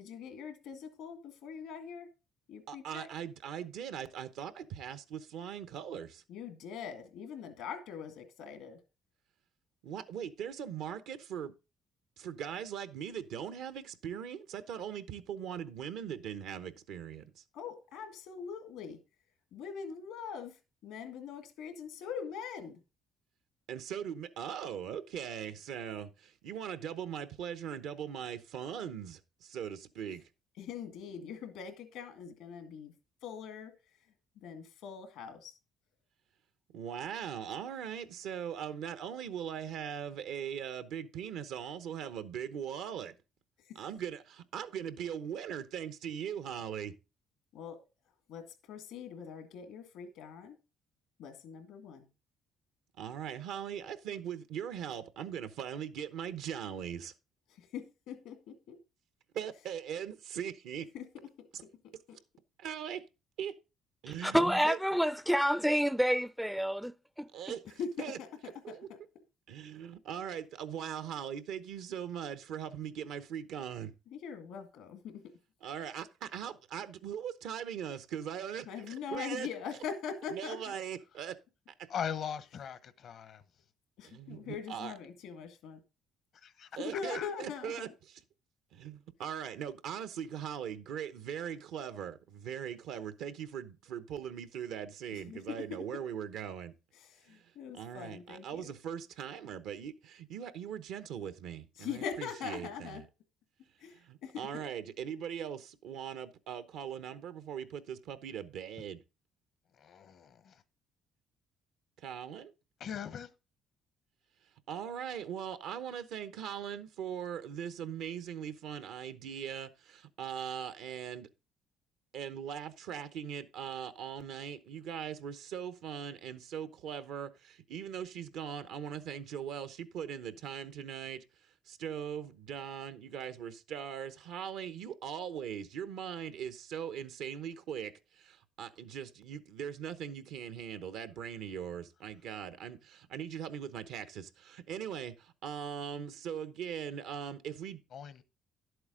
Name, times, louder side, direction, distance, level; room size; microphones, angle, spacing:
voice 1, 0.0-2.1 2.5-3.1 6.3-8.8 17.5-19.0 19.5-20.6 20.8-22.8 30.6-32.9 33.2-33.7 34.4-35.6 43.7-43.8 47.5-47.8 48.3-50.6 51.2-52.1 57.6-58.8 60.9-61.0 62.1-62.2 67.8-68.8 74.1-75.3 78.7-80.8 84.0-85.8 86.8-87.9 95.1-95.8 97.0-98.7 101.8-103.0 103.8-104.5, left 7 dB, 80° left, 1.9 m, -42 dB
voice 2, 2.7-6.2 9.8-11.5 12.2-17.4 23.7-30.3 36.7-43.1 43.7-47.0 53.0-57.1 59.3-60.9 61.5-61.6 62.6-63.0 63.4-63.6 64.0-64.8 67.3-68.2 68.6-68.9 69.5-73.9 75.6-79.5 80.3-81.4 84.0-84.9 86.8-88.2 88.7-96.7 97.3-103.1 103.9-109.0 112.0-112.5 114.7-121.3 122.1-131.2 131.7-147.8, right 8 dB, 75° right, 0.9 m, -40 dB
voice 3, 64.2-67.3, equal, ahead, 0.4 m, -28 dB
voice 4, 81.9-83.3 86.4-86.7 87.1-87.3 109.8-110.6 112.8-113.3 147.9-148.2, left 8 dB, 60° left, 0.9 m, -40 dB
11.0 x 7.9 x 3.7 m
supercardioid pair, 70°, 0 cm